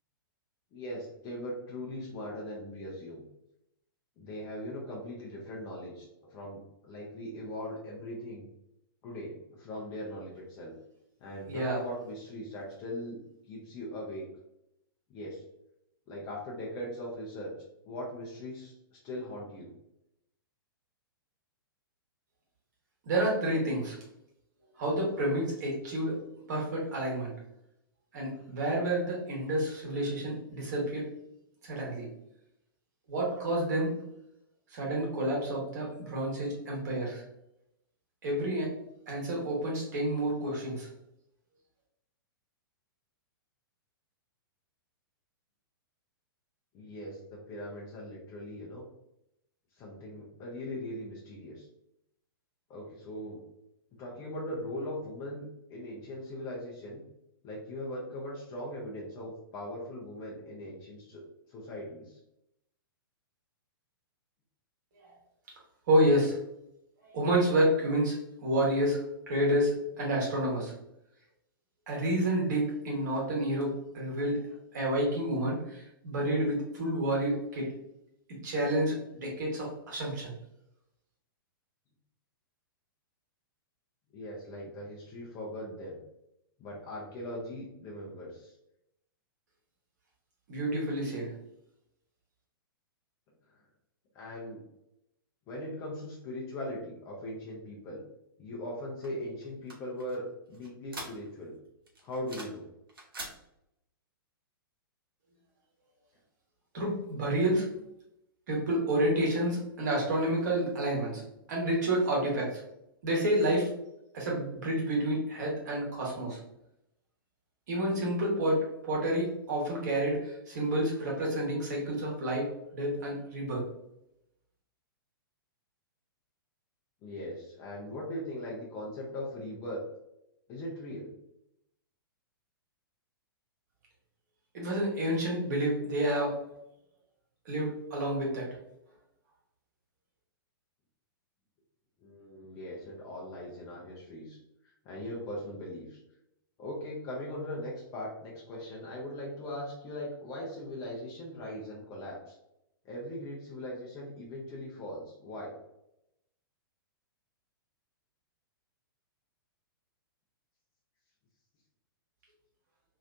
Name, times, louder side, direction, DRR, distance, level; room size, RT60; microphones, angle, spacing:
voice 1, 0.7-3.2 4.2-6.1 6.3-8.4 9.0-10.7 11.2-14.3 15.1-15.4 16.1-17.5 17.9-19.7 46.7-48.8 49.8-51.7 52.7-53.4 54.0-57.0 57.4-61.2 61.5-62.2 84.1-86.0 86.6-88.5 94.1-94.6 95.5-98.0 98.4-101.6 102.0-102.6 127.0-129.8 130.5-131.1 142.0-144.4 144.8-146.0 146.6-152.4 152.8-155.6, left 1 dB, 25° left, -3 dB, 0.7 m, -40 dB
voice 2, 11.5-11.8 23.0-24.0 24.8-26.2 26.5-27.3 28.1-31.1 31.6-32.1 33.1-33.9 34.7-37.2 38.2-38.7 39.1-40.9 65.9-66.4 67.1-70.7 71.9-74.4 74.7-77.7 78.4-80.3 90.5-91.3 106.7-107.6 108.5-111.2 111.5-112.6 113.0-113.7 114.1-116.4 117.7-123.6 134.5-136.4 137.4-138.5, right 1 dB, 50° right, -2 dB, 1.3 m, -29 dB
sound 1, 99.0-101.5 101.9-102.6 102.9-103.4, right 2 dB, 70° right, 1.1 m, -44 dB
3.0 x 2.9 x 2.5 m, 0.82 s
figure-of-eight pair, 110°, 12 cm